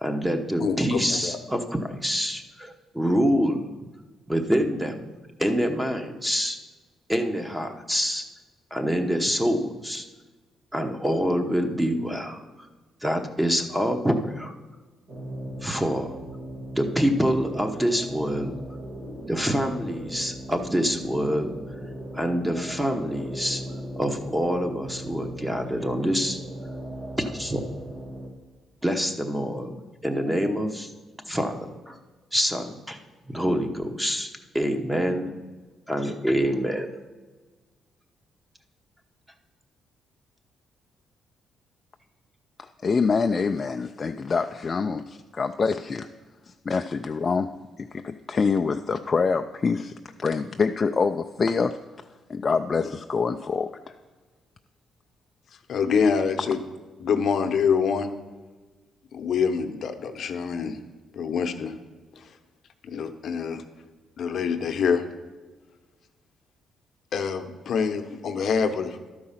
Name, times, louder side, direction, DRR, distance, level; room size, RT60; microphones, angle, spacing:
voice 1, 0.0-3.7 4.3-5.1 5.4-6.6 7.1-8.2 8.7-10.1 10.7-12.4 13.0-14.5 15.6-16.1 16.8-18.6 19.3-21.5 22.1-23.6 24.0-26.4 27.2-27.6 28.8-29.7 30.0-30.9 31.3-32.0 32.3-33.0 33.3-34.3 34.5-35.3 35.9-36.9, equal, 10° right, 5 dB, 0.9 m, -26 dB
voice 2, 0.6-1.4 55.7-56.6 57.0-58.1 59.1-60.8 61.1-61.7 62.1-62.3 62.8-63.6 64.2-65.0 67.1-69.0, left 6 dB, 60° left, 7 dB, 0.7 m, -25 dB
sound 1, 15.1-28.3, right 1 dB, 70° right, 2.4 m, -38 dB
voice 3, 42.6-46.1 46.7-49.9 50.2-51.8 52.3-54.0, left 5 dB, 35° left, 6 dB, 0.3 m, -26 dB
12.0 x 4.8 x 5.7 m, 1.3 s
cardioid pair, 90°, 0 cm